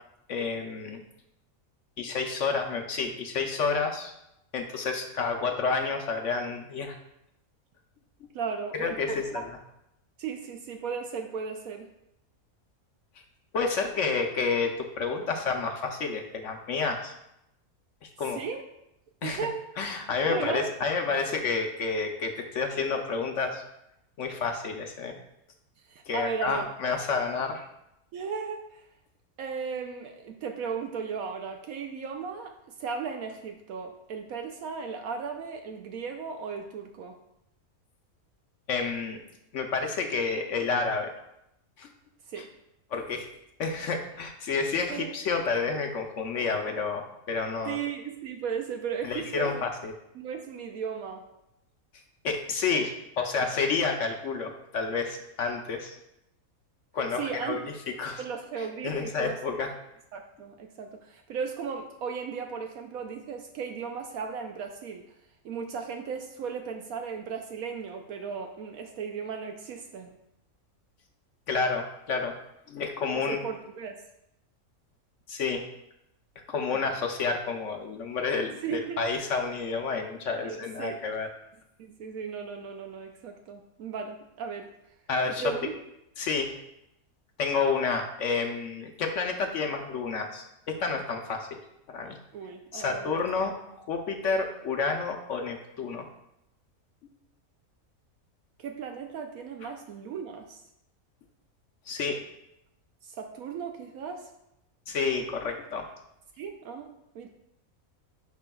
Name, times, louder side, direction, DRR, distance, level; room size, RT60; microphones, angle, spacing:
voice 1, 0.3-1.0 2.0-4.1 4.5-7.0 8.8-9.4 13.5-17.1 18.0-18.4 19.2-19.4 19.8-23.6 24.2-25.1 26.1-27.6 38.7-39.2 39.5-41.1 41.8-41.9 42.9-43.3 43.6-47.8 49.0-49.9 52.2-56.0 56.9-57.6 58.0-58.2 58.8-59.7 71.5-72.3 72.7-73.4 75.3-75.6 76.5-81.3 85.1-85.4 86.2-86.6 87.4-91.6 91.9-92.2 92.7-93.5 93.9-96.1 101.9-102.2 104.9-105.9, left 4 dB, 65° left, 4 dB, 0.9 m, -30 dB
voice 2, 8.3-9.4 10.2-11.9 18.3-18.6 19.2-19.7 20.2-20.7 25.9-26.7 28.1-28.9 29.4-32.5 32.8-37.2 42.3-42.5 44.9-45.1 47.6-49.7 50.1-51.2 57.2-57.6 58.2-59.6 60.1-65.1 65.4-70.1 73.1-74.0 76.7-76.8 78.6-79.0 80.4-81.0 81.8-84.7 85.4-85.8 92.3-93.1 98.6-100.6 103.0-104.3 106.4-107.3, right 6 dB, 75° right, 4 dB, 1.0 m, -36 dB
10.5 x 5.1 x 2.3 m, 0.83 s
omnidirectional pair, 1.5 m